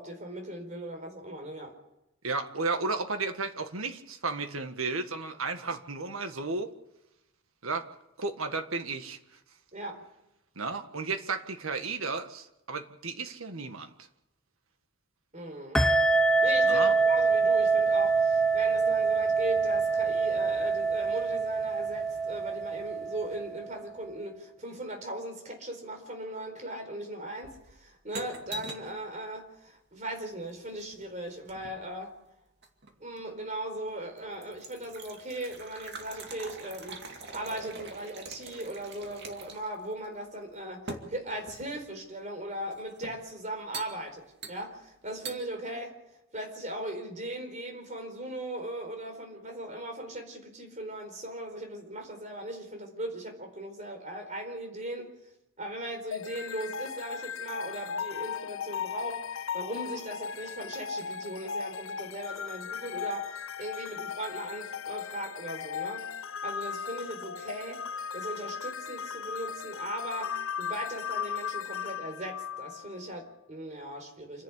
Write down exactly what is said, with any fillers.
dir vermitteln will oder was auch immer, ne? Ja. Ja, oder, oder ob er dir vielleicht auch nichts vermitteln will, sondern einfach nur mal so sagt, guck mal, das bin ich. Ja. Na? Und jetzt sagt die K I das, aber die ist ja niemand. Mhm. Nee, ich sehe das genauso wie du. Ich finde auch, wenn es dann so weit geht, dass K I äh, Modedesigner ersetzt, äh, bei dem man eben so in, in ein paar Sekunden fünfhunderttausend Sketches macht von einem neuen Kleid und nicht nur eins, ne, dann äh, weiß ich nicht, finde ich schwierig, weil äh, mh, genauso, äh, ich finde das aber okay, wenn man jetzt sagt, okay, ich äh, arbeite im Bereich I T oder so, wo, immer, wo man das dann äh, als Hilfestellung oder mit der zusammenarbeitet, ja, das finde ich okay. Vielleicht sich auch Ideen geben von Suno äh, oder von was auch immer, von ChatGPT für einen neuen Song oder so. Ich mache das selber nicht, ich finde das blöd, ich habe auch genug selber eigene Ideen. Aber wenn man jetzt so ideenlos ist, sage ich jetzt mal, oder die Inspiration braucht, warum sich das jetzt nicht von ChatGPT holen, das ist ja im Prinzip dann selber, sondern googelt oder irgendwie mit einem Freund mal anfragt oder so, ne? Also das finde ich jetzt okay, das unterstützend zu benutzen, aber sobald das dann den Menschen komplett ersetzt, das finde ich halt, ja, schwierig.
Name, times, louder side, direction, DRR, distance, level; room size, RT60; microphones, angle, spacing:
voice 1, 0.0-1.7 9.7-10.0 15.3-15.8 16.4-32.2 33.0-46.0 46.3-55.1 55.6-67.8 68.1-74.4, right 1 dB, 35° right, 4 dB, 4.4 m, -38 dB
voice 2, 2.2-6.7 7.6-7.9 8.2-9.2 10.6-13.9 16.7-16.9, right 3 dB, 80° right, 7 dB, 1.7 m, -33 dB
sound 1, 15.7-23.9, right 4 dB, 5° left, 0.6 m, -25 dB
sound 2, 27.4-29.0 30.4-31.8 32.6-33.3 33.8-33.9 34.2-39.8 40.0-40.1 40.9-41.9 42.7-43.3 43.7-44.0 44.4-44.9 45.2-45.4, right 3 dB, 50° right, 2.3 m, -43 dB
sound 3, 56.1-73.3, left 7 dB, 70° left, 0.7 m, -37 dB
28.0 x 11.0 x 8.5 m, 0.89 s
head